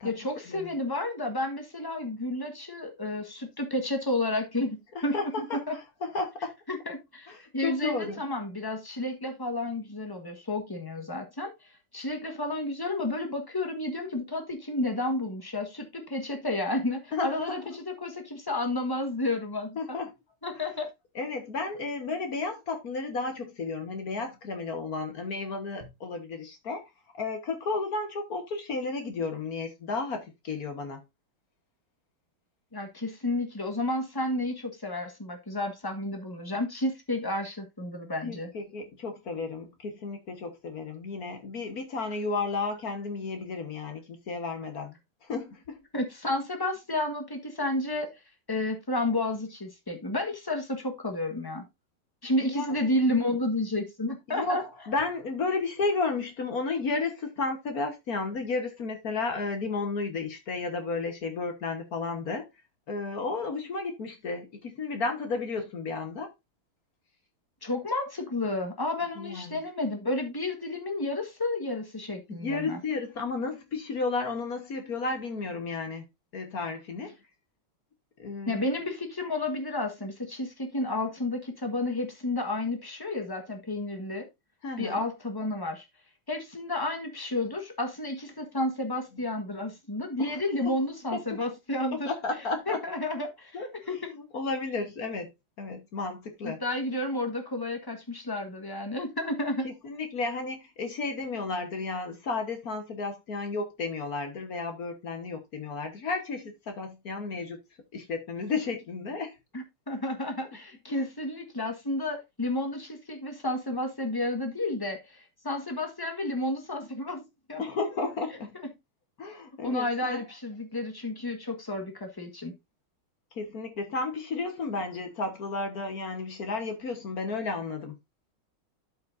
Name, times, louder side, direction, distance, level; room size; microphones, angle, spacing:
voice 1, 0.0-5.8 6.7-11.5 11.9-20.0 20.4-20.9 32.7-38.5 45.9-48.1 48.5-51.7 52.2-54.6 67.6-72.8 78.5-84.3 84.8-85.8 86.3-92.1 92.7-94.1 96.4-99.7 109.5-117.6 118.5-118.7 119.6-122.5, left 2 dB, 15° left, 1.2 m, -31 dB
voice 2, 5.1-6.5 7.3-8.2 17.1-17.6 19.7-20.1 21.1-26.8 27.1-31.0 38.3-45.0 45.2-45.8 52.4-52.8 54.3-62.5 62.9-66.3 69.2-69.6 72.3-76.0 76.3-77.2 78.2-78.6 84.6-85.0 90.2-90.4 92.1-92.8 93.5-93.7 94.0-95.3 95.6-96.6 99.6-107.6 107.9-109.4 110.9-111.0 117.6-118.5 119.2-120.2 123.3-127.9, left 3 dB, 50° left, 1.5 m, -33 dB
12.0 x 5.5 x 2.6 m
omnidirectional pair, 2.3 m